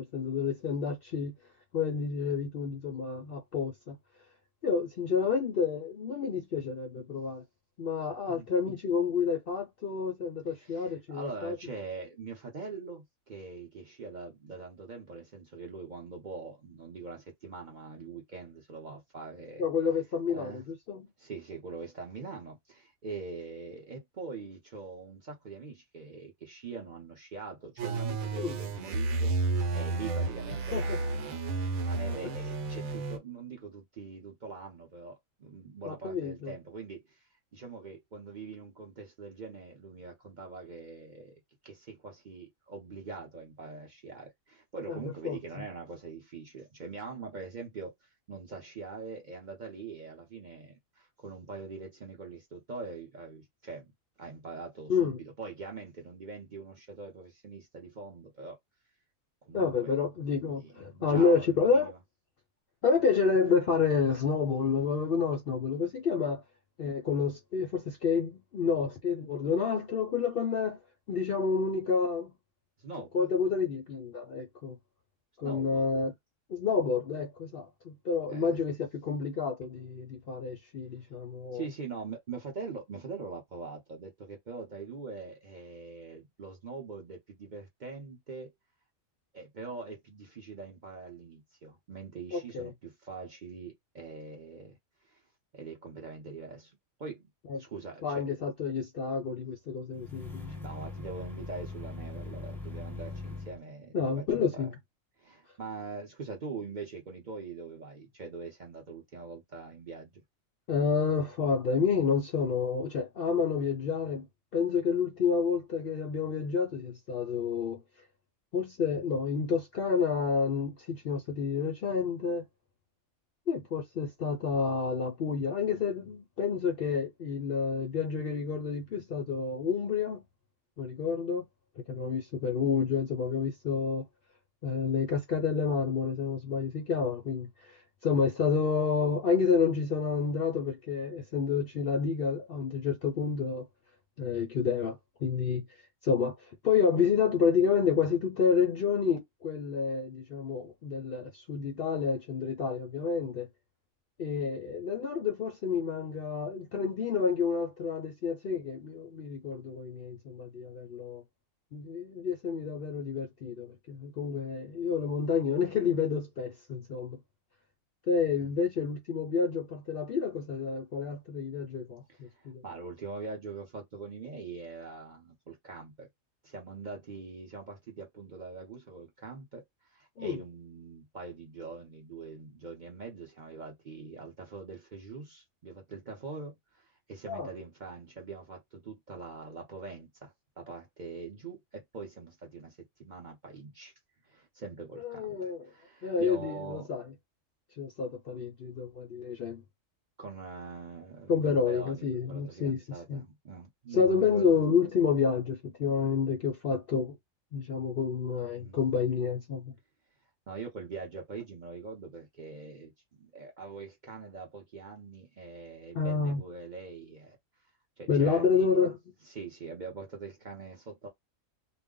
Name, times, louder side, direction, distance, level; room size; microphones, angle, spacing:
voice 1, 0.0-1.3 1.7-4.0 4.6-7.4 7.8-11.5 19.6-21.1 28.3-28.6 30.7-31.0 32.2-32.3 35.8-36.5 44.9-45.6 54.9-55.2 59.5-61.9 62.8-66.4 66.8-70.8 71.1-72.3 73.1-74.8 75.4-76.1 76.5-81.6 92.3-92.7 97.5-97.6 98.0-100.6 103.9-104.7 110.7-114.3 114.5-117.8 118.5-122.5 123.5-130.2 130.8-131.5 131.9-134.1 134.6-143.7 144.2-145.8 146.0-153.5 154.2-161.2 161.7-167.2 168.1-172.6 180.2-180.4 187.3-187.5 195.0-195.6 196.0-197.0 197.8-199.6 201.3-203.2 203.9-207.1 207.5-209.7 215.9-216.4 218.1-219.0, left 6 dB, 60° left, 0.6 m, -29 dB
voice 2, 10.6-19.6 20.3-20.6 21.2-29.3 29.7-37.0 37.5-53.9 54.2-58.6 59.4-59.9 60.4-62.0 72.8-73.3 75.4-76.0 78.3-78.6 81.5-88.5 89.3-94.8 95.1-95.2 95.5-97.3 97.6-98.2 100.6-104.7 105.2-110.1 168.4-168.5 172.1-176.1 176.4-179.6 179.9-193.9 194.3-196.9 200.2-204.6 208.5-208.8 210.5-217.4 218.0-218.7 219.3-221.1, right 4 dB, 45° right, 0.7 m, -43 dB
sound 1, 27.8-33.2, right 3 dB, 85° right, 1.1 m, -31 dB
sound 2, 99.9-103.6, left 3 dB, 5° left, 0.4 m, -41 dB
2.3 x 2.1 x 3.6 m
omnidirectional pair, 1.4 m